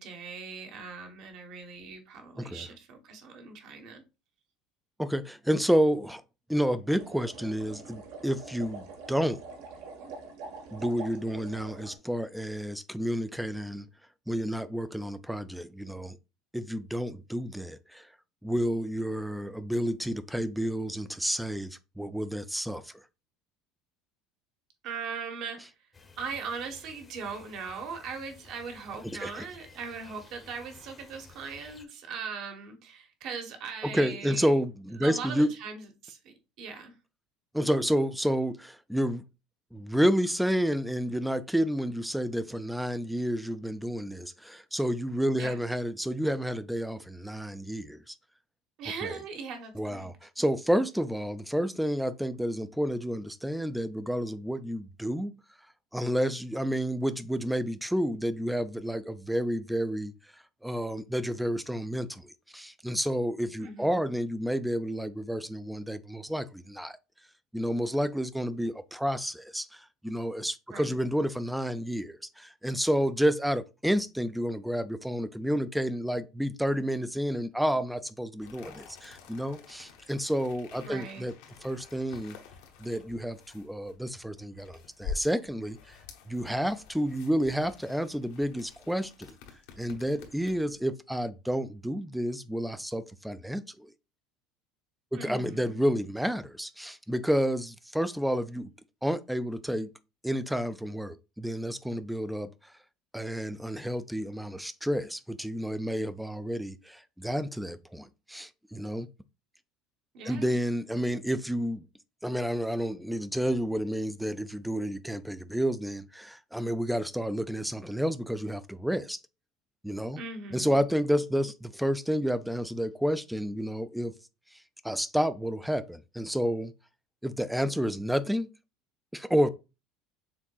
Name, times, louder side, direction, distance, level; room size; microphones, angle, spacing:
voice 1, 0.0-4.0 24.8-25.6 26.2-34.5 34.9-36.9 45.4-45.6 48.8-50.1 63.6-64.0 70.7-70.9 80.8-81.3 95.1-95.8 110.1-110.6 120.1-120.8, right 5 dB, 60° right, 1.3 m, -40 dB
voice 2, 2.4-2.7 5.0-6.2 6.5-9.4 10.7-13.9 14.3-16.2 16.5-18.1 18.4-22.9 29.0-29.5 33.8-35.5 37.5-39.2 39.7-48.1 49.0-49.2 49.7-55.4 55.9-60.1 60.6-62.3 62.5-66.9 67.5-81.3 81.6-82.4 82.8-86.0 86.3-89.3 89.8-93.9 95.1-98.7 99.0-99.9 100.2-102.5 103.1-109.1 110.2-111.8 112.2-119.2 119.8-120.2 120.5-124.1 124.8-126.7 127.2-128.5 129.1-129.5, equal, ahead, 0.4 m, -30 dB
sound 1, 7.0-12.0, right 4 dB, 75° right, 1.3 m, -45 dB
sound 2, 25.9-31.9, left 4 dB, 20° left, 0.8 m, -54 dB
Handling A Rubber Mask, 78.4-90.8, left 5 dB, 80° left, 1.2 m, -47 dB
6.0 x 3.7 x 2.4 m
supercardioid pair, 115°, 0 cm